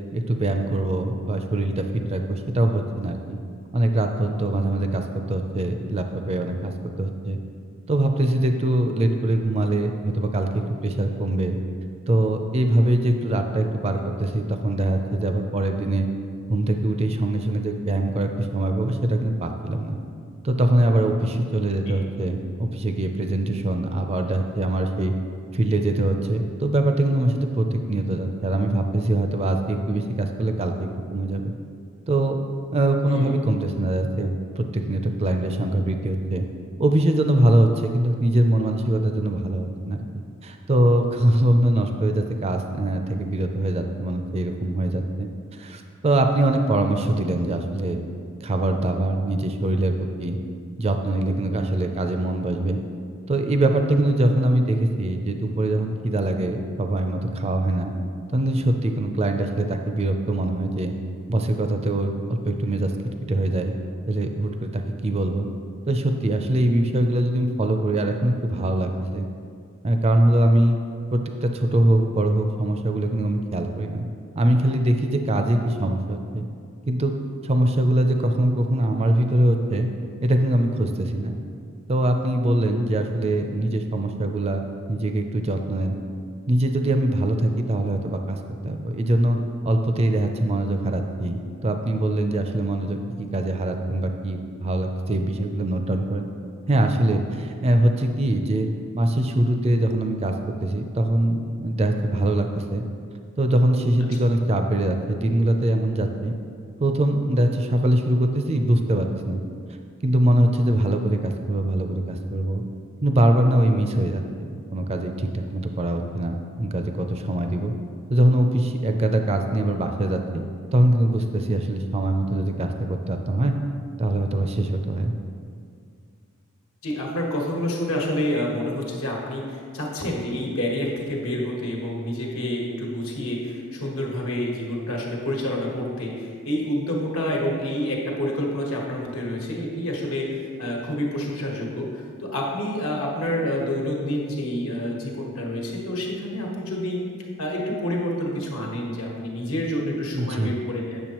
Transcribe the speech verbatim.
একটু ব্যায়াম করব বা শরীরটা ফিট রাখবো সেটাও হচ্ছে না আরকি। অনেক রাত পর্যন্ত মাঝে, মাঝে কাজ করতে হচ্ছে। ল্যাপটপে অনেক কাজ করতে হচ্ছে। তো ভাবতেছি যে একটু লেট করে ঘুমালে হয়তোবা কালকে একটু প্রেশার কমবে। তো এইভাবে যে একটু রাতটা একটু পার করতেছি তখন দেখা যাচ্ছে যে আবার পরের দিনে ঘুম থেকে উঠেই সঙ্গে, সঙ্গে যে ব্যায়াম করার একটু সময় পাবো সেটা কিন্তু পাচ্ছিলাম না। তো তখনই আবার অফিসে চলে যেতে হচ্ছে। অফিসে গিয়ে প্রেজেন্টেশন আবার দেখা যাচ্ছে আমার সেই ফিল্ডে যেতে হচ্ছে। তো ব্যাপারটা কিন্তু আমার সাথে প্রতিনিয়ত যাচ্ছে। আর আমি ভাবতেছি হয়তোবা আজকে একটু বেশি কাজ করলে কালকে একটু কমে যাবে। তো আ কোনোভাবেই কমতেছে না যাচ্ছে। প্রত্যেক নিয়ত ক্লায়েন্টের সংখ্যা বৃদ্ধি হচ্ছে। অফিসের জন্য ভালো হচ্ছে কিন্তু নিজের মন মানসিকতার জন্য ভালো হচ্ছে না আরকি। তো কখনো নষ্ট হয়ে যাচ্ছে কাজ অ্যা থেকে বিরত হয়ে যাচ্ছে মনে হচ্ছে এরকম হয়ে যাচ্ছে। তো আপনি অনেক পরামর্শ দিলেন যে আসলে খাবার-দাবার, নিজের শরীরের প্রতি যত্ন নিলে কিন্তু আসলে কাজে মন বসবে। তো এই ব্যাপারটা কিন্তু যখন আমি দেখেছি যে দুপুরে যখন খিদা লাগে সময় মতো খাওয়া হয় না, তখন কিন্তু সত্যি কোনো ক্লায়েন্ট আসলে তাকে বিরক্ত মনে হয় যে বসের কথাতেও অল্প একটু মেজাজ খিটখিটে হয়ে যায়। তাহলে হুট করে তাকে কি বলব? তো সত্যি আসলে এই বিষয়গুলো যদি আমি ফলো করি আর এখন একটু ভালো লাগতেছে। অ্যা কারণ হলো আমি প্রত্যেকটা ছোট হোক, বড় হোক সমস্যাগুলো কিন্তু আমি খেয়াল করি না। আমি খালি দেখি যে কাজে কি সমস্যা হচ্ছে। কিন্তু সমস্যাগুলো যে কখনো, কখনো আমার ভিতরে হচ্ছে এটা কিন্তু আমি খুঁজতেছি না। তো আপনি বললেন যে আসলে নিজের সমস্যাগুলা নিজেকে একটু যত্ন নেন। নিজে যদি আমি ভালো থাকি তাহলে হয়তোবা কাজ করতে পারবো। এজন্য অল্পতেই দেখা যাচ্ছে মনোযোগ হারাচ্ছি। তো আপনি বললেন যে আসলে মনোযোগ কি, কি কাজে হারাচ্ছেন বা কি ভালো লাগছে এই বিষয়গুলো নোট ডাউন করেন। হ্যাঁ, আসলে অ্যা হচ্ছে কি যে মাসের শুরুতে যখন আমি কাজ করতেছি তখন দেখা যাচ্ছে ভালো লাগতেছে। তো যখন শেষের দিকে অনেক চাপ বেড়ে যাচ্ছে, দিনগুলাতে এমন যাচ্ছে, প্রথম দেখা যাচ্ছে সকালে শুরু করতেছি বুঝতে পারতেছি না। কিন্তু মনে হচ্ছে যে ভালো করে কাজ করব, ভালো করে কাজ করব। কিন্তু বারবার না ওই মিস হয়ে যাচ্ছে। কোনো কাজে ঠিকঠাক মতো করা হচ্ছে না। কোন কাজে কত সময় দিব। তো যখন অফিস একগাদা কাজ নিয়ে আবার বাসায় যাচ্ছি, তখন কিন্তু বুঝতেছি আসলে সময় মতো যদি কাজটা করতে পারতাম হয়, তাহলে হয়তোবা শেষ হতো হয়। জি, আপনার কথাগুলো শুনে আসলেই আ মনে হচ্ছে যে আপনি চাচ্ছেন যে এই ব্যারিয়ার থেকে বের হতে এবং নিজেকে একটু গুছিয়ে সুন্দরভাবে এই জীবনটা আসলে পরিচালনা করতে। এই উদ্যমটা এবং এই একটা পরিকল্পনা যে আপনার মধ্যে রয়েছে এটি আসলে আ খুবই প্রশংসার যোগ্য। তো আপনি আ আপনার আ দৈনন্দিন যেই আ জীবনটা রয়েছে তো সেখানে আপনি যদি আ একটু পরিবর্তন কিছু আনেন যে আপনি নিজের জন্য একটু সময় জি। বের করে নেন।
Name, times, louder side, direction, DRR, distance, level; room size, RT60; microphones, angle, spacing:
voice 1, 0.1-3.4 3.7-6.7 7.0-7.4 7.9-11.6 12.1-16.1 16.5-20.0 20.4-25.1 25.5-31.5 32.1-32.4 32.7-36.5 36.8-40.0 40.4-45.3 45.6-48.0 48.4-49.9 50.2-50.4 50.8-52.8 53.3-57.9 58.3-60.9 61.3-62.9 63.3-63.7 64.1-65.5 65.9-69.3 69.8-70.8 71.1-74.1 74.4-76.4 76.9-77.1 77.4-79.9 80.2-81.4 81.9-86.0 86.5-88.4 88.6-89.4 89.6-96.3 96.7-100.3 100.6-102.8 103.4-106.4 106.8-109.4 110.0-112.6 113.0-117.7 118.1-120.4 120.7-123.5 124.0-125.1 150.1-150.5, right 1 dB, 30° right, 5 dB, 0.4 m, -23 dB
voice 2, 126.8-147.0 147.4-151.0, left 1 dB, 85° left, -2 dB, 1.3 m, -28 dB
8.6 x 6.6 x 3.0 m, 2.3 s
head